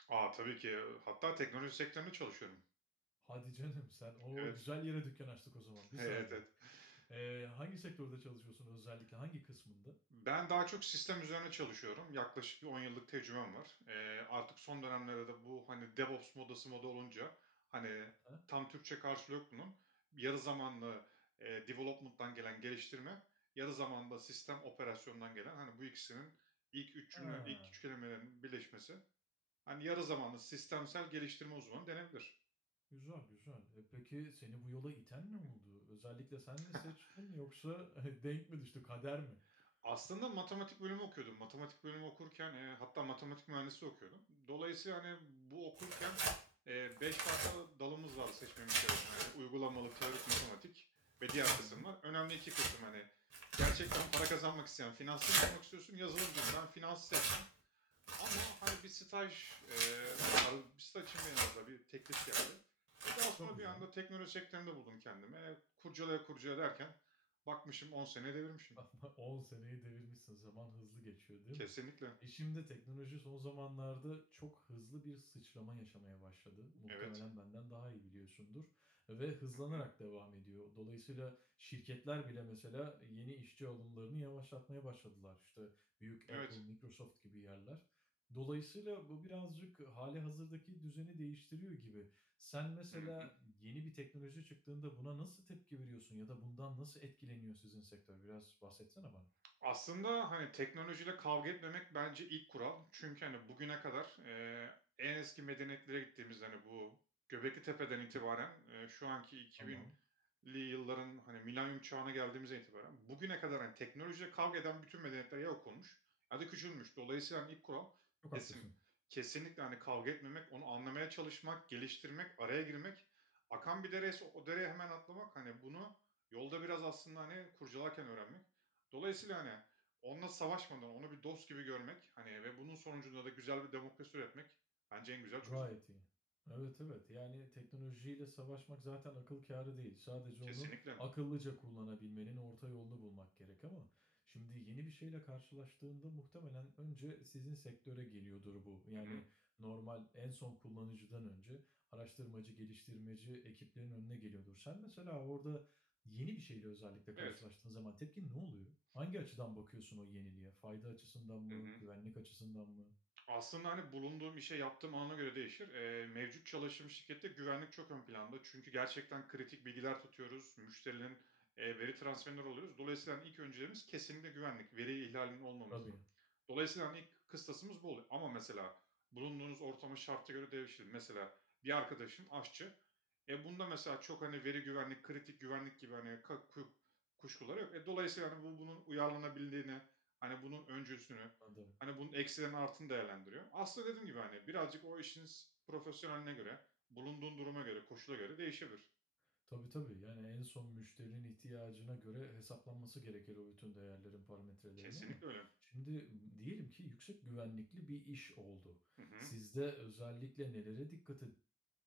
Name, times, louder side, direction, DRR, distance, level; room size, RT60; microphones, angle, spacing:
voice 1, 0.1-2.6 4.4-4.5 5.8-7.0 10.1-18.1 18.5-19.7 20.1-23.2 23.6-26.3 26.7-29.0 29.7-32.3 37.1-37.2 39.8-46.2 46.7-50.8 51.2-53.0 53.6-57.4 58.2-62.6 63.0-66.9 67.5-68.7 71.6-72.1 76.9-77.1 79.7-79.8 86.3-86.5 92.9-93.3 99.6-107.0 107.3-109.8 110.4-116.0 116.3-117.9 118.3-118.6 119.1-122.9 123.5-125.9 126.3-128.4 128.9-129.6 130.0-134.4 134.9-135.4 140.5-141.0 149.0-149.2 157.2-157.3 161.5-161.8 163.3-171.2 171.6-175.8 176.5-177.0 177.3-178.7 179.1-181.3 181.6-182.7 183.3-186.7 187.2-189.8 190.2-191.3 191.8-196.6 196.9-198.9 204.8-205.5 209.0-209.3, right 4 dB, 50° right, 6 dB, 0.3 m, -46 dB
voice 2, 3.2-6.3 7.1-10.0 18.3-18.4 27.1-27.7 32.9-39.4 51.4-51.8 63.4-63.8 68.8-71.7 72.2-87.8 88.3-99.3 109.6-109.9 118.2-118.6 135.4-136.0 136.5-162.9 175.7-176.0 191.4-191.7 199.5-205.4 205.7-211.3, equal, 5° left, 0 dB, 0.5 m, -52 dB
Tearing, 45.8-46.4 46.9-47.5 48.1-49.3 49.7-50.4 51.2-51.6 52.3-52.7 53.3-54.3 55.2-55.5 56.1-56.6 57.1-57.4 58.1-58.7 59.5-60.5 61.1-61.5 62.1-62.5 63.0-63.3, right 4 dB, 90° right, 0.6 m, -39 dB
2.8 x 2.1 x 3.6 m, 0.35 s
head